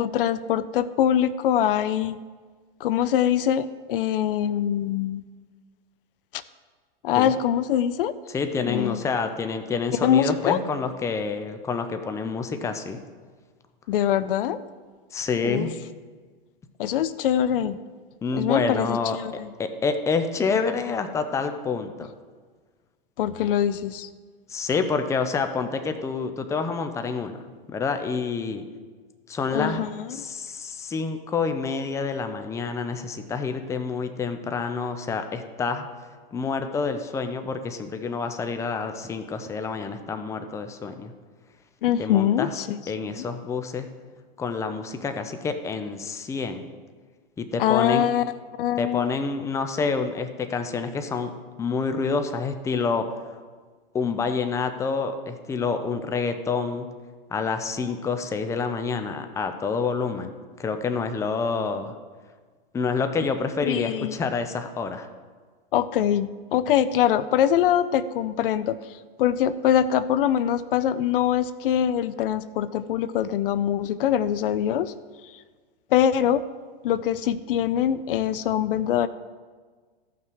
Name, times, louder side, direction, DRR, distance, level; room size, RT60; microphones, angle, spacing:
voice 1, 0.0-2.2 2.8-5.2 6.3-6.4 7.0-8.1 8.6-9.0 10.0-10.6 13.9-14.6 15.4-15.7 16.8-17.8 18.3-19.5 23.2-24.1 29.5-30.2 41.8-42.8 43.1-43.2 47.6-48.2 48.6-49.1 63.6-64.2 65.7-68.8 69.2-74.9 75.9-76.4 76.8-79.1, left 10 dB, 65° left, 16 dB, 0.5 m, -23 dB
voice 2, 8.3-13.0 15.1-15.7 18.2-19.2 19.6-22.1 24.5-28.6 29.3-35.9 36.3-41.1 42.0-43.9 44.4-46.7 47.4-48.0 48.8-51.3 51.6-53.1 53.9-56.9 57.3-61.9 62.7-65.1, left 5 dB, 10° left, 8 dB, 0.5 m, -28 dB
14.5 x 5.9 x 4.7 m, 1.5 s
hypercardioid pair, 130°, 30 cm